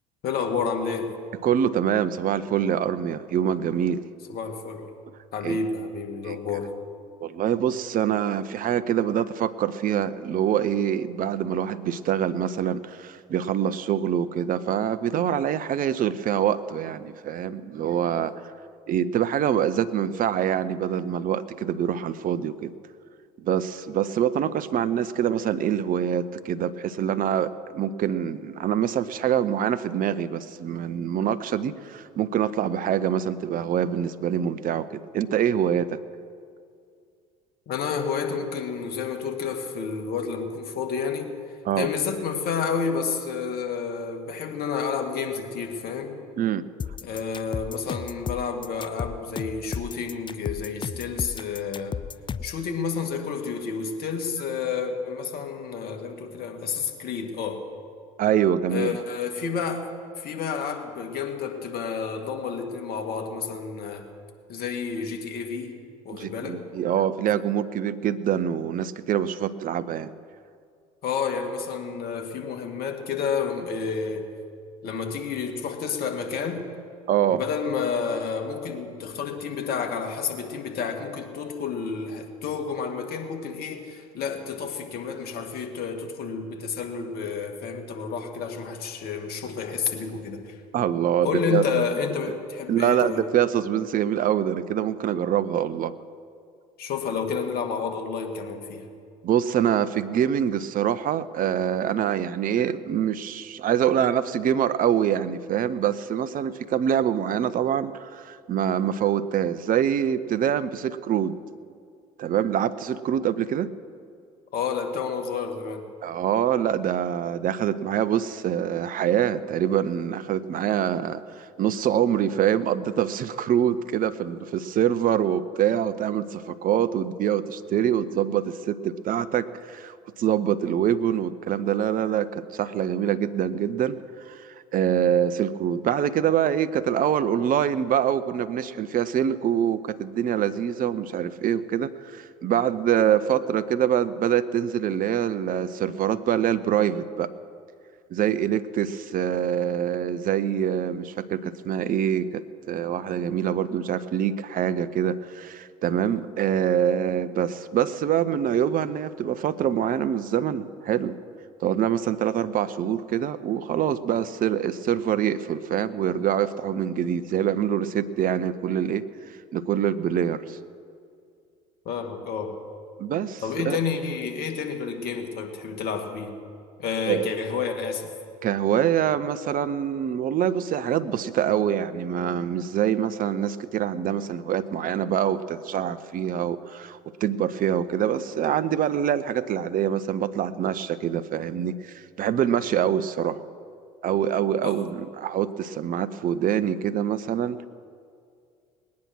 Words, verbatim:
ايه الاخبار؟ عامل ايه؟ كله تمام. صباح الفل يا أرميا، يومك جميل. صباح الفل. إيه حبيبي حبيبي، إيه إيه ك- الاخبار؟ والله بص، أنا في حاجة كده بدأت أفكر فيها، اللي هو إيه، بعد ما الواحد بيشتغل مثلا، بيخلص شغله وكده، فبيدور على أي حاجة يشغل فيها وقته، يعني فاهم اللي هو إيه، تبقى حاجة ذات منفعة، يعني بدل ما الوقت كده بيروح على الفاضي وكده. بس بس بتناقش مع الناس كده، مثلا ايه الهوايات كده، بحيث ان انا ممكن، انا مثلا مفيش حاجة معينة في دماغي، بس من المناقشة دي ممكن اطلع بحاجة مثلا تبقى هواية بالنسبة لي ممتعة وكده. انت ايه هواياتك؟ انا هوايتي ممكن زي ما تقول كده في الوقت لما اكون فاضي يعني. هي اه. مش ذات منفعه قوي، بس آه، بحب ان انا العب جيمز كتير، فاهم؟ امم. آه، مثلا بلعب العاب زي شوتينج، زي ستيلز. آه، شوتينج مثلا زي كول اوف ديوتي، وستيلز آه، مثلا آه، زي ما تقول كده اساس كريد. اه ايوه جميل. آه، في بقى في بقى العاب جامده بتبقى ضامه الاتنين مع بعض، مثلا آه، زي جي تي اي في، جي واخد تي بالك؟ اي، اه في ليها جمهور كبير جدا وناس كتيرة بشوفها بتلعبها يعني. اه يعني مثلا آه، في مهمات كده. آه، لما تيجي تروح تسرق مكان، اه. بدل ما ممكن تختار التيم بتاعك، على حسب التيم بتاعك ممكن تدخل تهجم على المكان، ممكن ايه، لا تطفي الكاميرات، مش عارف ايه، ت- تدخل بتسلل، ب- فاهم انت، بالراحه كده عشان ما حدش من الشرطه يحس بيك وكده. الله، ده قول لي انت، فيها. انت بتحب لا ايه لا، ده طيب؟ فيها سسبنس جميل قوي، ده انا كده ممكن اجربها والله. شوفها لو كده نلعب مع بعض اونلاين كمان فيها. بص، انا في الجيمنج الصراحه، آه، انا يعني ايه، مش عايز اقول على نفسي جيمر قوي يعني فاهم، بس مثلا في كام لعبه معينه طبعا ما ما فوتهاش، زي ابتداء بسيلك رود. تمام، لعبت سيلك رود قبل كده. اه لعبتها وانا صغير زمان. اه لا، ده ده اخدت معايا، بص، آه، حياه تقريبا اخدت معايا نص عمري فاهم، قضيتها في سيلك رود كده في ال- في السيرفر وبتاع، وتعمل صفقات وتبيع وتشتري وتظبط الست بتاعتك وتظبط الويبن والكلام ده. لا لا لا، كانت سحلة جميلة جدا جدا. آه سيلك رود. بعد كده بقى ايه، كانت الاول اونلاين بقى، وكنا بنشحن فيها سلك، وكانت الدنيا لذيذة ومش عارف ايه وكده. بعد آه، فترة كده بقى بدأت تنزل اللي هي السيرفرات بقى، اللي هي البرايفت بقى، زي إليكتس، آه زي آه مش فاكر كانت اسمها ايه، كانت آه واحدة جميلة برضو، مش عارف ليك حاجة كده. تمام. آه بس بس بقى من عيوبها ان هي بتبقى فترة معينة من الزمن حلو، تقعد لها مثلا تلات أربع شهور كده، وخلاص بقى السير السيرفر يقفل فاهم، ويرجعوا يفتحوا من جديد، زي بيعملوا ريست يعني لكل الايه، لكل البلايرز. فاهمك اه. طب بس ايه تاني؟ ايه تاني غير الجيمنج طيب بتحب تلعب بيه؟ آه آه، كهواية انا اسف. كهواية مثلا، والله بص، هي حاجات بسيطة قوي يعني، ما مش زي مثلا ناس كتير عندها مثلا هوايات معينة بقى وبتتشعب فيها و... وبتكبر فيها وكده. بس عندي بقى اللي هي الحاجات العادية، مثلا بطلع اتمشى كده فاهمني. بحب المشي قوي الصراحة، قوي قوي اه قوي. احط السماعات في وداني كده مثلا،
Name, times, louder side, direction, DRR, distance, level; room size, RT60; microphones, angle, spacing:
voice 1, 0.2-1.1 4.3-4.9 5.3-6.7 37.7-41.3 41.8-46.2 47.0-52.0 52.4-57.7 58.7-59.9 60.2-64.1 64.5-65.8 66.0-66.6 71.0-74.3 74.8-76.7 77.3-90.6 91.2-93.2 96.8-98.9 114.5-115.9 171.9-172.5 173.4-176.4 176.8-178.1 194.6-194.8, left 6 dB, 55° left, 4 dB, 2.1 m, -30 dB
voice 2, 1.4-4.0 5.4-5.6 6.2-6.4 7.2-18.3 18.9-22.7 23.4-36.0 41.7-41.9 46.4-46.7 58.2-59.0 66.1-70.1 77.1-77.4 90.7-91.6 92.7-95.9 99.2-111.4 112.2-113.7 116.0-147.3 148.1-161.2 161.6-169.1 169.5-170.6 173.0-173.8 177.1-177.3 178.4-193.4 194.0-197.7, right 9 dB, 50° right, 14 dB, 0.8 m, -25 dB
sound 1, 46.8-52.6, left 6 dB, 25° left, 0.5 m, -34 dB
20.0 x 9.6 x 6.1 m, 2.3 s
hypercardioid pair, 65°, 19 cm